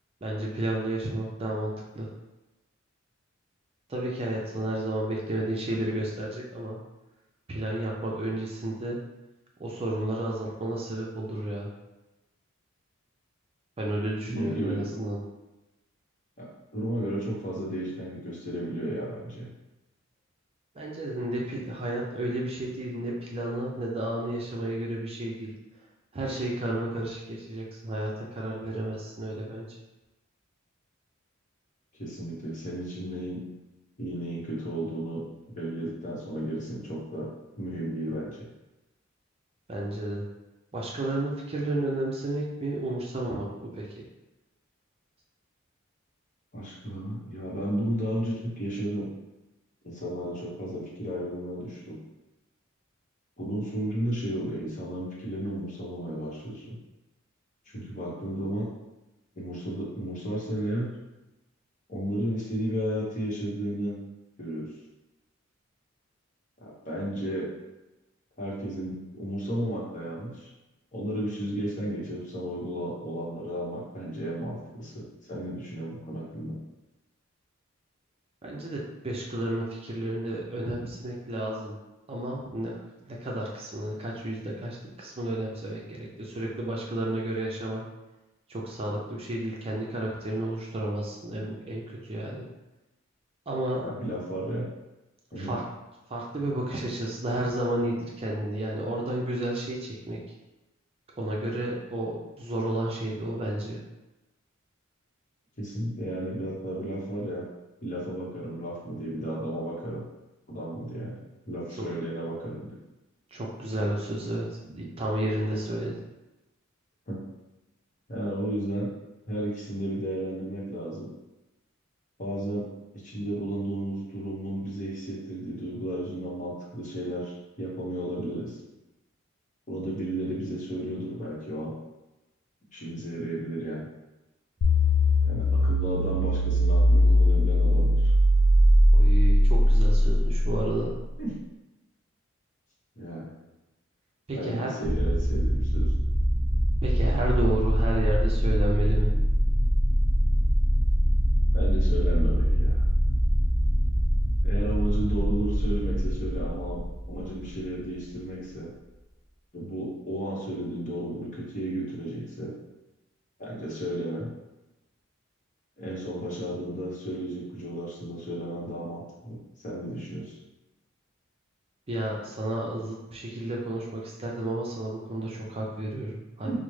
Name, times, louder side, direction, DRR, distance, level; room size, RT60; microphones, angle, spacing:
voice 1, 0.2-2.1 3.9-6.8 7.5-9.0 9.6-11.7 13.8-15.2 20.7-25.5 26.1-29.8 39.7-40.3 40.7-44.1 78.4-81.8 82.1-87.8 88.5-92.4 93.5-93.9 95.4-95.6 96.1-100.2 101.2-103.8 111.8-111.9 113.3-116.0 135.5-135.6 138.9-141.0 144.3-144.7 146.8-149.1 171.9-176.6, right 1 dB, 30° right, -2 dB, 0.5 m, -32 dB
voice 2, 14.2-14.8 16.4-19.5 31.9-33.4 34.0-35.2 35.5-37.3 37.6-38.4 46.5-49.1 49.8-52.0 53.4-56.8 57.7-58.7 59.3-60.9 61.9-64.0 64.4-64.7 66.6-67.5 68.4-70.5 70.9-76.6 93.8-94.7 95.3-95.5 105.6-107.4 107.8-110.0 110.5-111.2 111.5-112.8 117.1-117.2 118.1-118.9 119.3-121.1 122.2-122.7 122.9-128.6 129.7-131.7 132.7-133.8 135.2-138.1 141.2-141.4 143.0-143.3 144.3-145.9 151.5-152.8 154.4-158.7 159.5-162.5 163.4-164.3 165.8-169.4 169.6-170.4 176.4-176.6, right 1 dB, 40° left, -5 dB, 1.0 m, -33 dB
sound 1, 134.6-140.9, equal, 60° left, 0.4 m, -20 dB
sound 2, 144.8-157.8, equal, 5° right, 0.9 m, -24 dB
4.9 x 2.1 x 3.1 m, 1.0 s
head